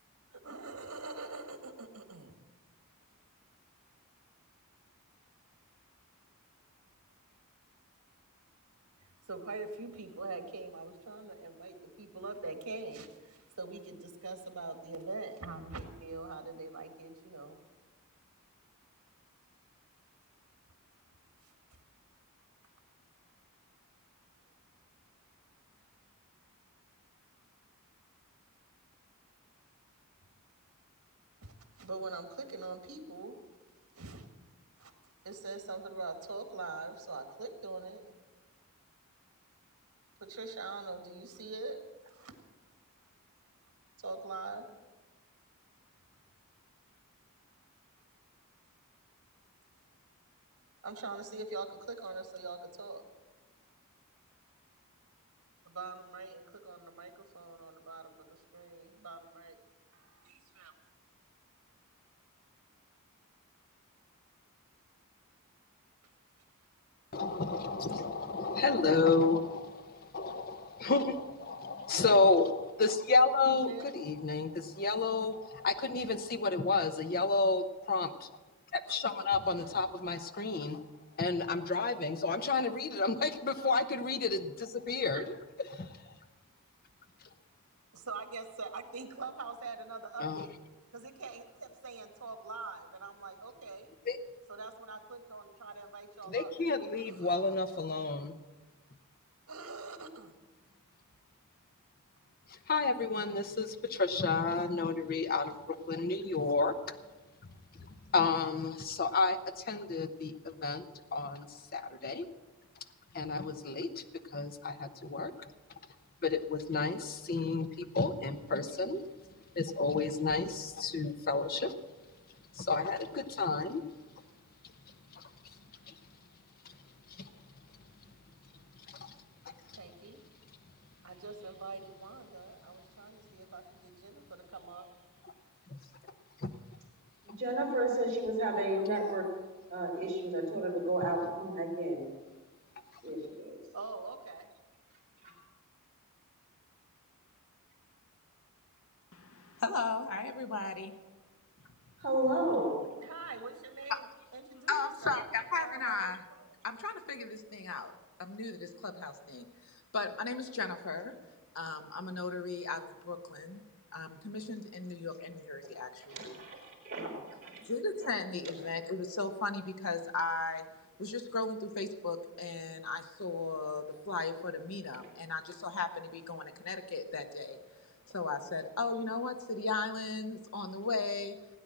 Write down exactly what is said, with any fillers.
So quite a few people had came. I was trying to invite the people up that came so we could discuss about the event. How did they feel? How did they like it? You know. But when I'm clicking on people, it says something about talk live, so I clicked on it. Patricia, I don't know, do you see it? Talk live? I'm trying to see if y'all can click on it so y'all can talk. The bottom right, and click on the microphone on the bottom of the screen, bottom right. Hello. So this yellow, good evening, this yellow, I couldn't even see what it was, a yellow prompt kept showing up on the top of my screen, and I'm driving, so I'm trying to read it. I'm like, before I could read it, it disappeared. So I guess, uh, I think Clubhouse had another update, because it kept saying talk live, and I'm like, okay. They, so that's when I clicked on to try to invite y'all. They can't leave well enough alone. Hi everyone, this is Patricia, notary out of Brooklyn, New York. Um, so I attended the event on Saturday, and I was late because I had to work, but it was nice seeing people in person. It's always nice to fellowship, so I had a good time. Thank you. I just invited Jennifer said she was having network uh, issues. I told her to go out and come back in. There she is. Oh, okay. Hello. Hi, everybody. Hello. Hi. What's your name? Introduce oh, so I'm having a, I'm trying to figure this thing out. I'm new to this Clubhouse thing. But my name is Jennifer. Um, I'm a notary out of Brooklyn. I'm commissioned in New York and New Jersey, actually. Did attend the event. It was so funny because I was just scrolling through Facebook and I saw the flyer for the meetup, and I just so happened to be going to Connecticut that day. So I said, oh, you know what, City Island is on the way.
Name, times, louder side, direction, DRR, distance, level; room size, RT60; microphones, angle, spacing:
voice 1, 0.3-2.3 9.3-17.6 21.4-21.5 31.4-33.3 33.9-34.3 34.8-38.1 40.2-42.3 44.0-44.7 50.8-53.0 55.6-59.6 59.9-60.7 73.4-73.9 78.9-79.1 79.4-79.8 85.1-85.2 87.9-90.5 90.9-93.9 94.5-96.5 96.9-97.4 99.5-100.3 129.7-130.2 131.0-134.9 139.1-139.2 143.7-144.5 153.0-154.1 154.3-155.2 155.6-156.5, right 3 dB, 80° right, 7 dB, 1.8 m, -43 dB
voice 2, 67.1-78.3 78.7-80.8 81.2-85.2 85.7-85.9 90.2-90.5 94.1-94.2 96.3-98.3 102.5-106.7 108.1-110.8 111.1-112.3 113.1-114.0 114.3-115.3 116.2-119.0 119.6-121.8 122.6-123.8 125.1-125.3 125.9-126.0 127.2-127.3 128.9-129.1 129.5-129.6 135.7-135.8 136.4-136.5, left 3 dB, 40° left, 10 dB, 0.8 m, -31 dB
voice 3, 137.4-139.2 139.7-142.1 143.0-143.6 145.2-145.3 152.0-152.8 166.1-167.7 168.0-168.1, right 1 dB, 35° right, -8 dB, 3.9 m, -33 dB
voice 4, 149.1-150.9 153.9-154.0 154.7-156.2 156.6-157.9 158.2-161.1 161.5-163.6 163.9-166.4 167.7-170.6 171.0-177.6 178.1-181.4, left 4 dB, 70° left, 8 dB, 1.1 m, -36 dB
17.0 x 9.5 x 7.6 m, 1.2 s
head